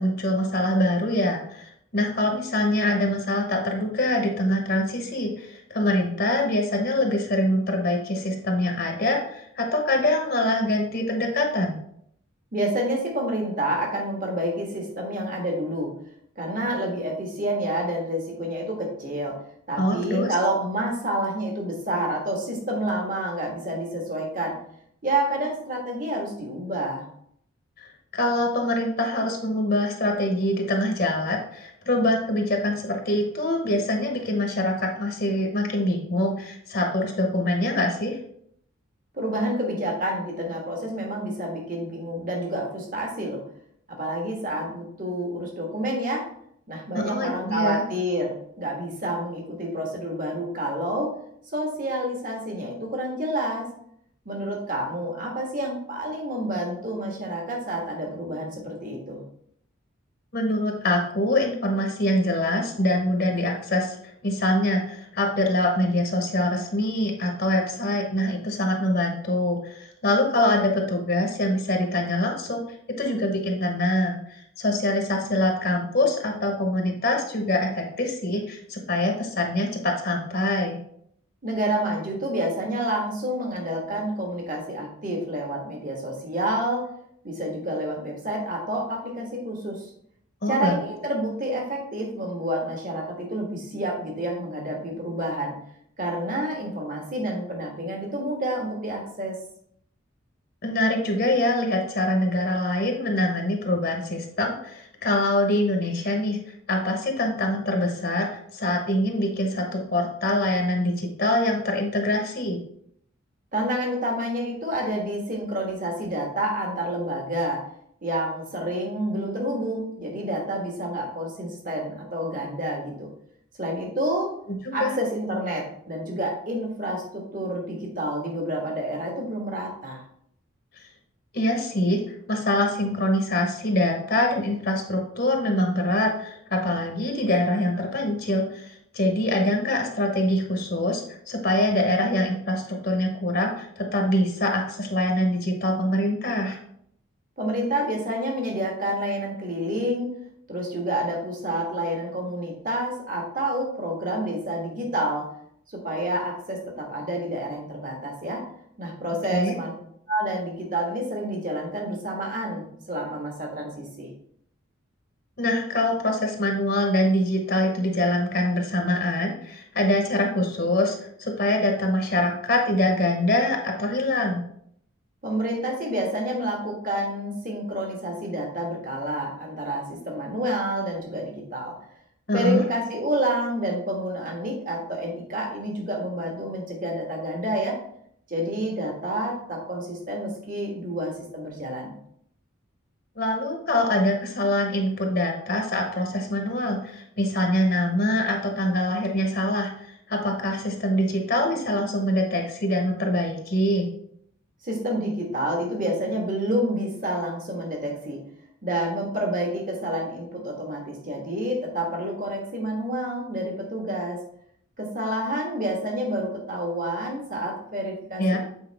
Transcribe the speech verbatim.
muncul masalah baru ya. Nah, kalau misalnya ada masalah tak terduga di tengah transisi, pemerintah biasanya lebih sering memperbaiki sistem yang ada atau kadang malah ganti pendekatan. Biasanya sih pemerintah akan memperbaiki sistem yang ada dulu, karena lebih efisien ya dan resikonya itu kecil. Oh, Tapi terus? kalau masalahnya itu besar atau sistem lama nggak bisa disesuaikan, ya kadang strategi harus diubah. Kalau pemerintah harus mengubah strategi di tengah jalan, perubahan kebijakan seperti itu biasanya bikin masyarakat masih makin bingung saat urus dokumennya nggak sih? Perubahan kebijakan di tengah proses memang bisa bikin bingung dan juga frustasi loh. Apalagi saat butuh urus dokumen ya. Nah, banyak Oh, orang iya. khawatir nggak bisa mengikuti prosedur baru kalau sosialisasinya itu kurang jelas. Menurut kamu, apa sih yang paling membantu masyarakat saat ada perubahan seperti itu? Menurut aku, informasi yang jelas dan mudah diakses, misalnya update lewat media sosial resmi atau website, nah itu sangat membantu. Lalu kalau ada petugas yang bisa ditanya langsung, itu juga bikin tenang. Sosialisasi lewat kampus atau komunitas juga efektif sih, supaya pesannya cepat sampai. Negara maju tuh biasanya langsung mengandalkan komunikasi aktif lewat media sosial, bisa juga lewat website atau aplikasi khusus. Oh, Cara ini bagus. terbukti efektif membuat masyarakat itu lebih siap gitu ya menghadapi perubahan karena informasi dan pendampingan itu mudah untuk diakses. Menarik juga ya lihat cara negara lain menangani perubahan sistem. Kalau di Indonesia nih, apa sih tantangan terbesar saat ingin bikin satu portal layanan digital yang terintegrasi? Tantangan utamanya itu ada di sinkronisasi data antar lembaga yang sering belum terhubung, jadi data bisa nggak konsisten atau ganda gitu. Selain itu, Juga. akses internet dan juga infrastruktur digital di beberapa daerah itu belum merata. Iya sih, masalah sinkronisasi data dan infrastruktur memang berat, apalagi di daerah yang terpencil. Jadi ada nggak strategi khusus supaya daerah yang infrastrukturnya kurang tetap bisa akses layanan digital pemerintah? Pemerintah biasanya menyediakan layanan keliling, terus juga ada pusat layanan komunitas atau program desa digital supaya akses tetap ada di daerah yang terbatas ya. Nah, proses Oke. manual dan digital ini sering dijalankan bersamaan selama masa transisi. Nah, kalau proses manual dan digital itu dijalankan bersamaan, ada cara khusus supaya data masyarakat tidak ganda atau hilang. Pemerintah sih biasanya melakukan sinkronisasi data berkala antara sistem manual dan juga digital. Heeh. Verifikasi ulang dan penggunaan N I K atau N I K ini juga membantu mencegah data ganda ya. Jadi data tetap konsisten meski dua sistem berjalan. Lalu, kalau ada kesalahan input data saat proses manual, misalnya nama atau tanggal lahirnya salah, apakah sistem digital bisa langsung mendeteksi dan memperbaiki? Sistem digital itu biasanya belum bisa langsung mendeteksi dan memperbaiki kesalahan input otomatis. Jadi tetap perlu koreksi manual dari petugas. Kesalahan biasanya baru ketahuan saat verifikasi Ya.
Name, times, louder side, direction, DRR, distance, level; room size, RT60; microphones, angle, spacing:
voice 1, 0.0-11.8 19.8-20.3 27.8-27.9 28.1-38.2 46.9-47.8 60.3-64.0 64.2-72.6 73.0-80.8 90.4-90.8 100.6-106.4 106.7-112.6 124.6-124.9 130.8-130.9 131.3-132.0 132.3-146.6 159.3-159.5 165.4-174.4 182.3-182.6 193.2-203.9 218.2-218.4, left 1 dB, 50° left, 2 dB, 1.0 m, -24 dB
voice 2, 12.5-15.9 16.4-19.3 19.7-24.6 25.0-27.0 39.1-43.4 43.9-46.3 46.7-51.1 51.5-53.7 54.2-59.2 81.4-86.9 87.2-89.9 90.5-95.5 96.0-99.4 113.5-117.6 118.0-123.1 123.6-124.3 124.7-130.0 147.4-150.1 150.5-155.3 155.7-158.4 158.8-159.7 160.1-164.1 175.2-181.8 182.3-187.8 188.3-191.9 204.6-208.2 208.6-214.2 214.8-218.4, right 1 dB, 40° right, 0 dB, 1.5 m, -28 dB
8.2 x 4.5 x 3.4 m, 0.68 s
head